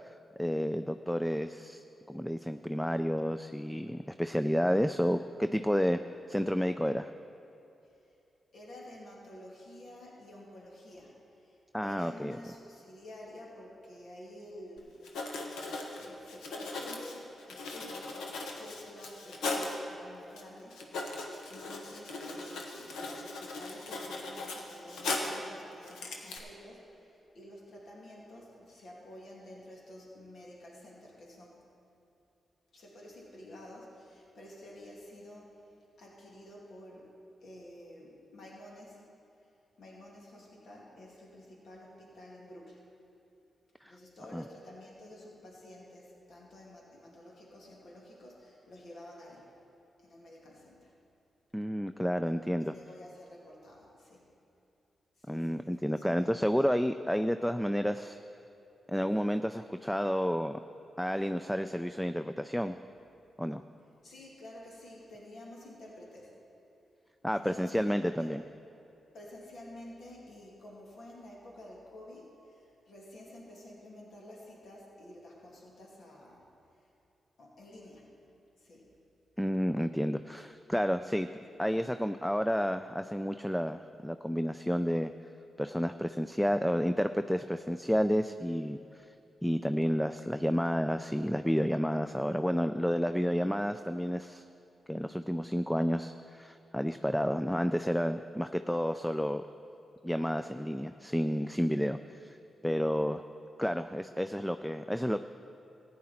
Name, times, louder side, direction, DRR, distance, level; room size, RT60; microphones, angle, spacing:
voice 1, 0.4-6.0 6.3-7.1 11.7-12.4 43.8-43.9 44.3-44.4 51.5-52.7 55.3-58.2 58.9-60.6 61.0-62.8 63.4-63.6 67.2-68.4 79.4-81.3 81.6-85.1 85.6-89.1 89.4-94.4 94.9-99.5 100.0-102.4 102.6-103.2 103.6-105.2, equal, 5° left, 10 dB, 0.4 m, -30 dB
voice 2, 8.5-15.0 15.9-31.6 32.7-37.1 37.4-39.0 39.8-42.8 43.8-49.5 50.0-50.9 52.6-54.3 55.2-56.3 56.6-56.7 64.0-66.3 67.3-68.4 69.1-76.5 76.8-76.9 77.4-78.1 78.6-78.9, left 1 dB, 70° left, -3 dB, 2.5 m, -50 dB
Writing, 14.8-14.9 15.0-19.8 20.4-20.5 20.7-25.5 25.8-26.4, left 3 dB, 85° left, 1.1 m, -38 dB
14.5 x 9.6 x 4.3 m, 2.8 s
supercardioid pair, 50°, 0 cm